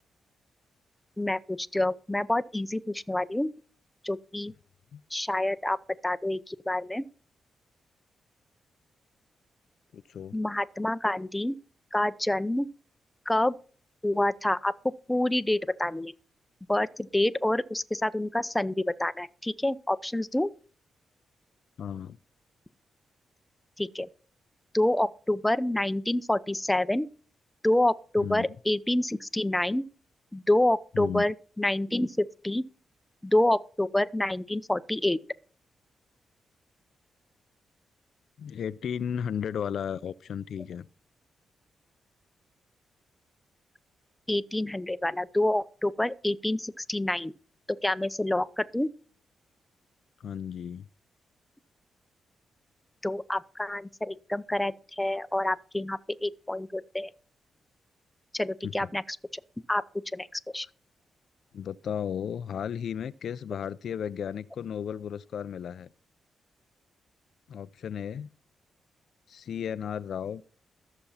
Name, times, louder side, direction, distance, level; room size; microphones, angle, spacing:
voice 1, 1.2-3.5 4.0-4.5 5.1-5.8 6.0-7.0 10.3-11.6 11.9-12.7 13.3-13.5 14.0-14.7 15.1-16.1 16.7-20.5 23.8-24.1 24.7-27.1 27.6-29.8 30.3-32.6 33.2-35.2 44.3-47.3 47.8-48.9 53.0-57.1 58.3-59.0 59.7-59.8 60.1-60.7, left 1 dB, 10° left, 0.6 m, -27 dB
voice 2, 9.9-10.4 21.8-22.2 28.2-28.5 30.9-31.2 38.4-40.8 50.2-50.9 58.6-58.9 61.5-65.9 67.5-68.3 69.3-70.4, left 8 dB, 70° left, 0.4 m, -34 dB
14.0 x 6.9 x 5.6 m
cardioid pair, 105°, 0 cm